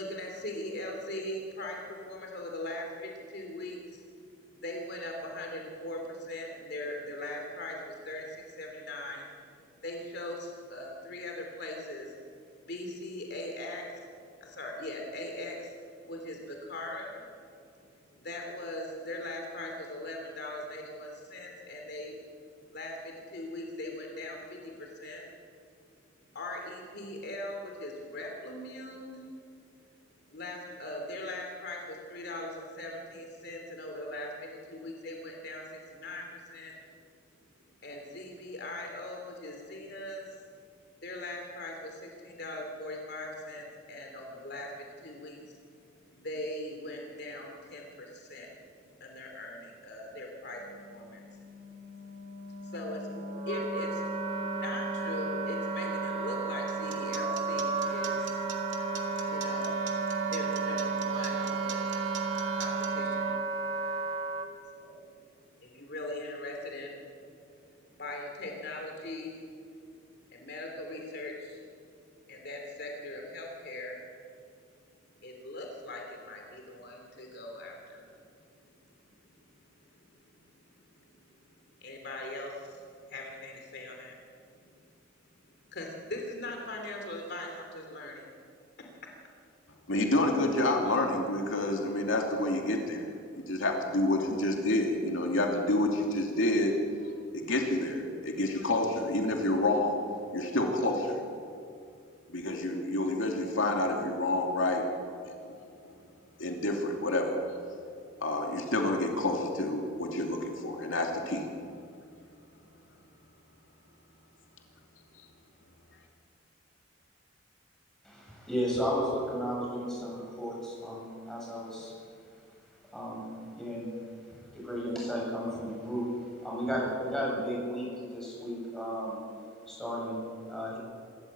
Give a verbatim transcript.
Looking at C E L C price performance over the last fifty-two weeks, they went up one hundred four percent. Their their last price was thirty-six seventy-nine. They chose uh, three other places: B C A X, uh, sorry, yeah, A X, which is Bicara. That was their last price was eleven dollars and eighty-one cents, and they last fifty-two weeks they went down fifty percent. R E P L, which is Replimune, last uh, their last price was three dollars and seventeen cents, and over the last fifty-two weeks they went down sixty-nine percent. And Z B I O, which is Zenas, their last price was sixteen dollars and forty-five cents, and over the last fifty-two weeks they went down ten percent in their earning, uh, their price performance. So it's, if it's not true, it's making it look like C E L C is, you know, they're the number one competition. So if you're really interested in biotechnology and medical research in that sector of healthcare, it looks like it might be the one to go after. Anybody else have anything to say on that? Because this is not financial advice, I'm just learning. I mean, you're doing a good job learning, because, I mean, that's the way you get there. You just have to do what you just did. You know, you have to do what you just did. It gets you there. It gets you closer. Even if you're wrong, you're still closer. Because you, you'll eventually find out if you're wrong, right, indifferent, whatever. Uh, you're still going to get closer to what you're looking for, and that's the key. Yeah, so I was looking, I was reading some reports um, as I was um, hearing the great insight coming from the group. Um, we got we got a big week this week, um, starting uh,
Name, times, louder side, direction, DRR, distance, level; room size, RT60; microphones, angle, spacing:
voice 1, 0.0-4.0 4.3-9.3 9.8-12.2 12.6-14.1 14.4-15.7 16.0-17.2 18.1-22.2 22.7-25.2 26.3-29.3 30.3-36.8 37.8-40.4 41.0-45.6 45.9-48.5 48.9-51.5 51.8-51.9 52.5-54.2 54.5-58.5 59.0-63.9 64.6-65.1 65.4-69.4 70.3-71.6 72.3-74.0 75.2-78.1 79.4-79.5 81.0-81.2 81.8-84.1 84.5-84.7 85.7-88.2 89.0-89.1, left 1 dB, 55° left, 1 dB, 3.0 m, -40 dB
Wind instrument woodwind instrument, 50.5-63.5, right 4 dB, 85° right, 1.7 m, -36 dB
Wind instrument woodwind instrument 2, 52.9-64.5, right 3 dB, 30° right, 2.0 m, -35 dB
sound 1, 56.7-62.9, right 10 dB, 70° right, 2.4 m, -42 dB
voice 2, 89.9-93.1 93.3-96.8 97.0-100.0 100.3-101.2 102.3-104.8 105.4-105.5 106.4-107.3 108.2-111.4, left 1 dB, 85° left, 2 dB, 2.8 m, -29 dB
voice 3, 118.0-121.9 122.9-129.2 129.7-130.2 130.5-130.8, equal, 5° left, -4 dB, 7.8 m, -34 dB
26.0 x 14.0 x 8.7 m, 2.4 s
head